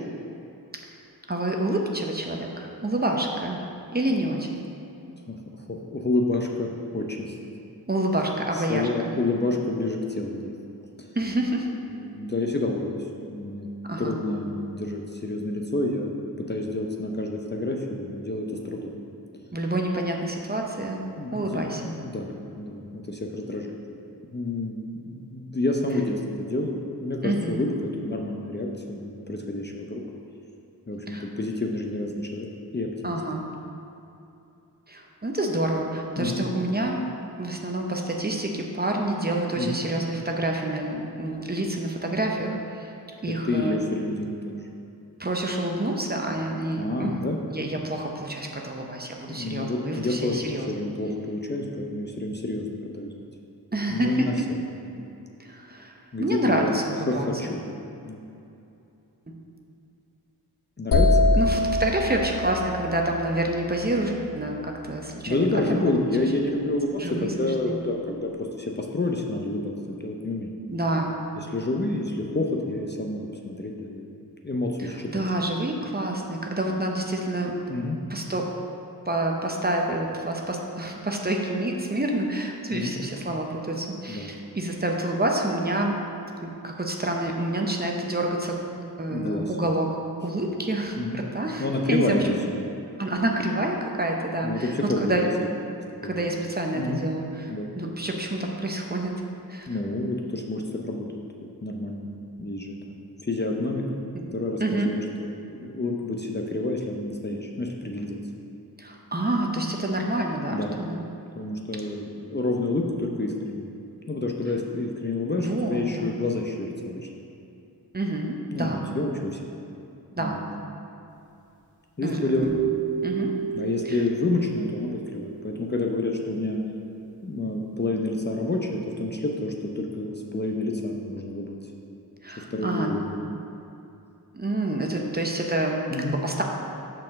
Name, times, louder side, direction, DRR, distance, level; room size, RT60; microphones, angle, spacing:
voice 1, 1.3-3.6 3.9-4.6 7.9-8.9 11.1-11.7 13.9-14.2 19.5-21.0 21.3-21.9 27.2-27.6 31.1-31.3 33.0-33.4 34.9-37.0 37.4-42.9 43.2-43.8 45.2-47.2 47.5-50.7 53.7-54.5 55.4-57.3 61.3-66.1 67.0-67.8 70.7-71.1 74.8-77.5 78.1-78.5 79.1-85.9 86.4-88.6 89.0-92.4 93.0-95.3 96.0-99.1 99.5-99.7 104.6-104.9 108.8-111.0 115.4-116.1 117.9-118.9 120.2-120.4 122.0-122.5 123.0-123.3 123.9-124.0 132.2-132.9 134.3-136.4, right 1 dB, 25° right, 1 dB, 0.7 m, -28 dB
voice 2, 5.3-7.4 8.5-10.5 11.0-11.1 12.0-12.9 13.3-13.7 14.0-16.1 16.4-18.9 21.2-23.8 24.3-30.0 30.9-32.5 32.7-33.1 36.2-36.4 39.5-39.8 43.5-44.6 46.8-47.4 49.3-53.1 53.9-54.3 54.7-55.0 56.1-56.7 57.1-57.6 58.0-58.2 60.8-61.1 65.2-68.3 68.6-70.5 71.4-74.1 74.4-75.2 77.7-78.0 82.7-83.0 84.1-84.3 89.1-89.5 91.0-91.2 91.6-92.6 94.4-95.5 96.0-96.2 96.7-97.0 97.5-97.7 99.7-101.1 101.6-102.1 102.4-102.8 103.2-104.0 104.3-108.2 110.5-110.8 111.4-113.7 114.1-117.1 118.5-119.4 120.2-120.5 122.0-122.5 123.5-126.6 127.2-131.6 132.4-133.1 135.9-136.1, left 2 dB, 25° left, 1 dB, 0.6 m, -29 dB
sound 1, 60.9-64.7, left 2 dB, 60° left, 0.8 m, -24 dB
sound 2, 122.4-126.4, right 8 dB, 50° right, 0.9 m, -32 dB
6.1 x 4.5 x 6.3 m, 2.8 s
wide cardioid pair, 90°, 38 cm